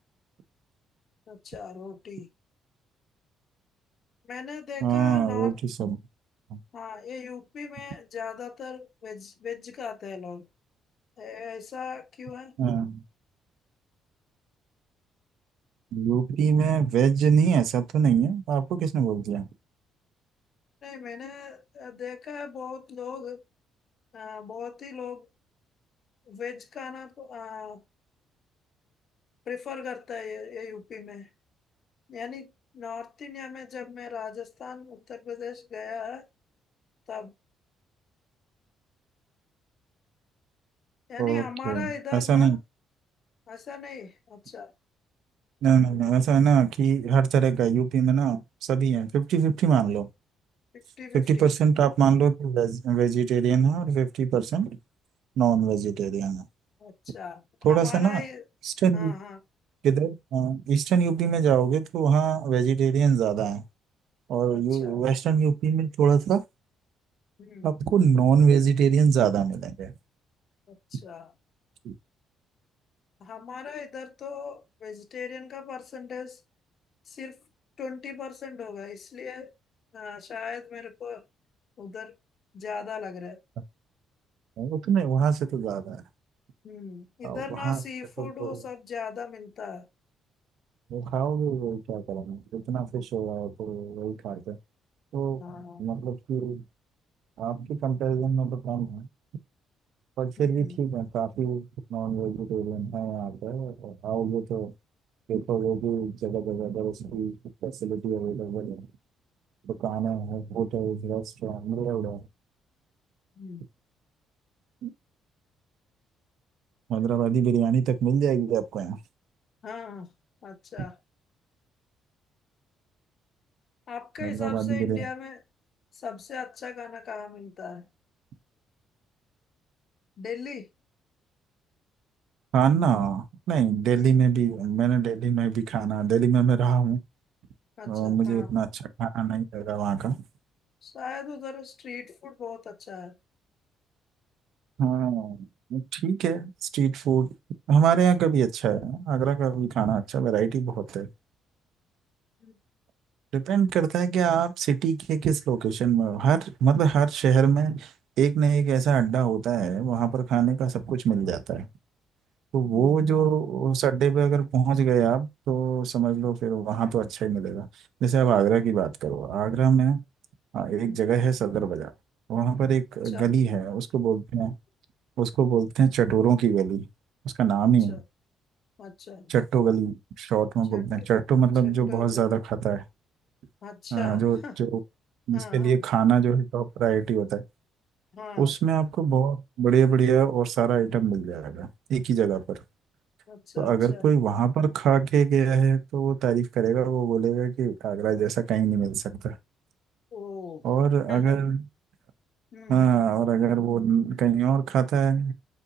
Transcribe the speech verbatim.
अच्छा, रोटी। मैंने देखा है हाँ नॉर्थ। रोटी सब। हाँ, ये यूपी में ज्यादातर वेज वेज खाते हैं लोग। ऐसा क्यों है? हाँ यूपी में वेज नहीं, ऐसा तो नहीं है, आपको किसने बोल दिया? नहीं, मैंने देखा है बहुत लोग, अ, बहुत ही लोग वेज खाना प्रेफर करता है ये, ये यूपी में। यानी नॉर्थ इंडिया में जब मैं राजस्थान उत्तर प्रदेश गया है तब, यानी ओके। हमारा इधर ऐसा ना। नहीं, ऐसा नहीं। अच्छा। नहीं नहीं नहीं, ऐसा है ना कि हर तरह का यूपी में ना सभी हैं, फिफ्टी फिफ्टी मान लो। Fifty fifty fifty. परसेंट आप मान लो कि वेज, वेजिटेरियन है और फिफ्टी परसेंट नॉन वेजिटेरियन है। अच्छा। थोड़ा सा ना हमारा ये। ईस्टर्न, हाँ हाँ। किधर ईस्टर्न यूपी में जाओगे तो वहाँ वेजिटेरियन ज़्यादा है, और अच्छा। यू वेस्टर्न यूपी में थोड़ा सा हम्म। आपको नॉन वेजिटेरियन ज़्यादा मिलेंगे। अच्छा। हमारा इधर तो वेजिटेरियन का परसेंटेज सिर्फ ट्वेंटी परसेंट होगा, इसलिए अ, शायद मेरे को उधर ज्यादा लग रहा है। उतने वहाँ से तो ज़्यादा है। हम्म, और इधर ना वहाँ सी तो, फूड वो तो सब ज्यादा मिलता है। वो खाओगे वो क्या करेंगे, इतना फिश हो रहा है तो वही खाते हैं। तो हाँ। मतलब कि आपके कंपैरिजन में तो कम है, पर फिर भी हम्म। ठीक है, काफ़ी नॉन वेजिटेरियन है यहाँ पे। और आओगे तो देखोगे भी जगह जगह पर उसकी फैसिलिटी अवेलेबल है, दुकानें हैं, होटल रेस्टोरेंट मिले हुए हैं। हम्म। हैदराबादी बिरयानी तक मिल जाएगी आपको यहाँ। हाँ। अच्छा। आपके हिसाब हैदराबादी से बिरयानी, इंडिया में सबसे अच्छा खाना कहाँ मिलता है? दिल्ली। खाना, नहीं दिल्ली में भी, मैंने दिल्ली में भी खाना, दिल्ली में मैं रहा हूँ, अच्छा। और मुझे हाँ, इतना अच्छा खाना नहीं लगा वहाँ का। शायद उधर स्ट्रीट फूड बहुत अच्छा है। हाँ ठीक है, स्ट्रीट फूड हमारे यहाँ का भी अच्छा है, आगरा का भी खाना अच्छा, वैरायटी बहुत है। डिपेंड करता है कि आप सिटी के किस लोकेशन में हो। हर मतलब हर शहर में एक न एक ऐसा अड्डा होता है, वहां पर खाने का सब कुछ मिल जाता है। तो वो जो उस अड्डे पे अगर पहुंच गए आप तो समझ लो फिर वहां तो अच्छा ही मिलेगा। जैसे आप आगरा की बात करो, आगरा में हाँ, एक जगह है सदर बाजार, वहां पर एक अच्छा। गली है, उसको बोलते हैं उसको बोलते हैं चटोरों की गली, उसका नाम ही अच्छा। है अच्छा। चट्टो गली। शॉर्ट में बोलते हैं चट्टो। चट्टो, मतलब जो चट्टो बहुत ज्यादा गली। खाता है। अच्छा। हाँ, जो जो हाँ जिसके लिए हाँ। खाना जो है टॉप प्रायोरिटी होता है, हाँ। उसमें आपको बहुत बढ़िया बढ़िया और सारा आइटम मिल जाएगा एक ही जगह पर। तो अच्छा। अगर अच्छा। कोई वहां पर खा के गया है तो वो तारीफ करेगा, वो बोलेगा कि आगरा जैसा कहीं नहीं मिल सकता। ओ। और अगर हम्म। हाँ, और अगर वो कहीं और खाता है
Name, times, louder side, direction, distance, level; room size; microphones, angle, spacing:
voice 1, 1.3-2.3 4.3-5.6 6.7-10.5 11.2-12.6 20.8-23.4 24.1-25.3 26.3-27.8 29.5-31.3 32.1-36.3 37.1-37.3 41.1-42.6 43.5-44.7 45.9-46.1 50.7-51.5 56.8-57.4 57.7-58.4 58.9-59.4 64.5-65.0 67.4-67.7 70.7-71.3 73.2-76.4 77.1-77.4 77.8-79.5 79.9-81.2 81.8-82.1 82.5-83.4 86.6-89.9 95.4-95.9 100.4-100.8 113.4-113.6 119.6-120.1 120.4-121.0 123.9-125.4 125.9-127.9 130.2-130.7 134.0-134.3 137.8-138.5 140.8-143.2 152.4-152.5 162.7-163.3 170.7-171.0 173.1-173.3 177.9-178.0 178.8-179.3 180.7-180.8 181.6-182.3 183.6-184.5 185.3-185.8 188.1-188.5 193.3-194.1 200.1-200.6 201.1-201.4 202.5-202.9, left 6 dB, 40° left, 0.7 m, -39 dB
voice 2, 4.8-5.5 5.8-6.0 6.5-6.6 12.6-13.0 15.9-19.5 41.2-41.9 42.1-42.6 45.6-50.1 51.1-54.8 55.4-56.4 57.6-58.2 58.6-59.1 59.8-63.6 64.3-66.4 67.6-69.9 71.8-71.9 84.6-86.0 87.2-87.8 88.2-88.5 90.9-94.6 95.1-95.4 95.8-96.6 97.4-99.1 100.2-104.7 105.3-107.3 107.6-108.9 109.7-112.2 114.8-114.9 116.9-119.0 124.2-125.1 132.5-137.0 137.9-140.2 144.8-145.4 145.7-147.3 147.7-151.1 153.3-157.9 158.2-161.7 162.5-167.7 168.0-170.0 170.5-171.9 172.3-174.5 175.2-176.9 177.2-178.0 179.3-182.8 183.9-184.8 185.3-187.4 188.4-192.6 193.6-199.4 200.6-201.6 202.7-205.3, right 8 dB, 65° right, 0.5 m, -24 dB
5.2 x 3.9 x 2.4 m
cardioid pair, 165°, 0 cm